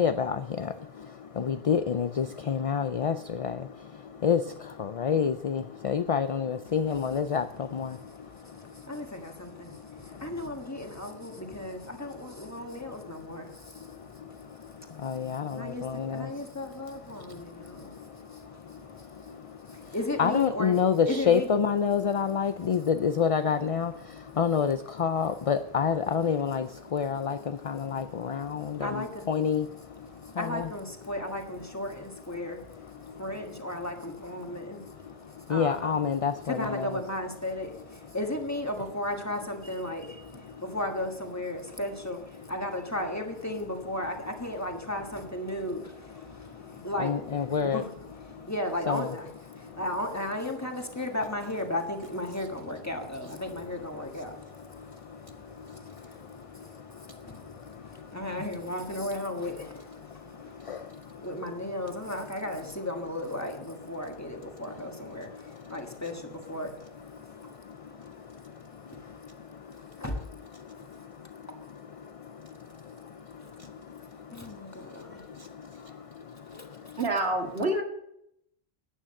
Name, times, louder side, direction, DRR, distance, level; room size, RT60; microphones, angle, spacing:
voice 1, 0.0-10.4 10.9-11.3 11.9-30.7 32.4-32.5 32.8-33.5 34.4-37.0 40.5-40.7 46.2-47.8 48.3-48.5 48.9-49.1 49.5-49.8 53.5-53.7 54.3-58.5 60.0-61.3 64.1-66.0 67.0-70.0 70.6-77.0, left 7 dB, 45° left, 10 dB, 0.5 m, -31 dB
voice 2, 8.6-13.9 15.0-18.4 18.9-19.3 19.6-20.8 21.1-21.5 28.1-29.3 30.1-36.0 36.5-47.9 48.2-66.7 67.4-67.5 70.0-70.2 74.3-75.2 76.5-76.6 76.9-77.0, left 1 dB, 15° left, 3 dB, 1.5 m, -36 dB
voice 3, 77.0-77.8, right 1 dB, 85° right, 3 dB, 2.2 m, -27 dB
11.0 x 9.0 x 6.5 m, 0.78 s
omnidirectional pair, 1.0 m